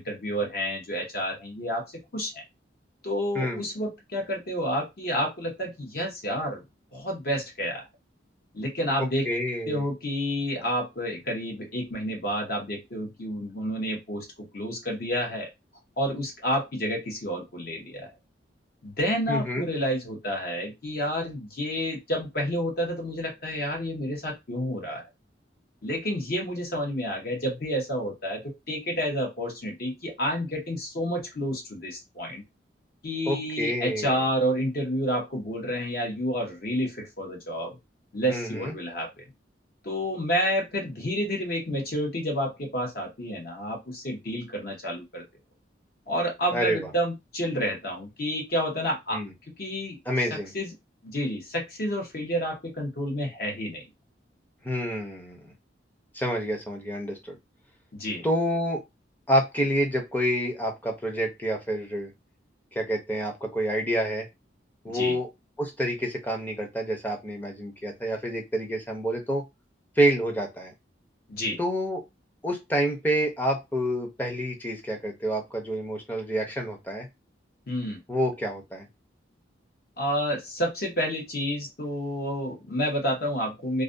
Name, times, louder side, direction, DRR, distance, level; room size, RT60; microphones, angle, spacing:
voice 1, 0.0-1.8 2.1-2.4 3.0-6.6 6.9-7.9 8.5-9.3 9.7-15.5 16.0-18.1 18.8-25.1 25.8-32.4 33.0-37.8 38.1-39.2 39.8-45.2 46.1-49.2 49.6-50.0 50.5-50.7 51.0-53.8 57.9-58.3 64.9-65.1 71.3-71.6 77.7-78.0 80.0-83.8, equal, 55° left, 1 dB, 0.8 m, -29 dB
voice 2, 9.0-9.8 19.3-19.7 33.3-34.2 38.3-38.7 46.5-46.9 49.1-49.3 50.1-50.5 54.6-55.5 56.1-57.4 58.2-58.8 59.3-62.1 62.7-64.3 64.8-65.3 65.6-69.4 70.0-70.7 71.6-72.0 72.4-77.1 78.1-78.8, equal, 10° left, 2 dB, 0.5 m, -28 dB
2.4 x 2.1 x 2.5 m, 0.21 s
head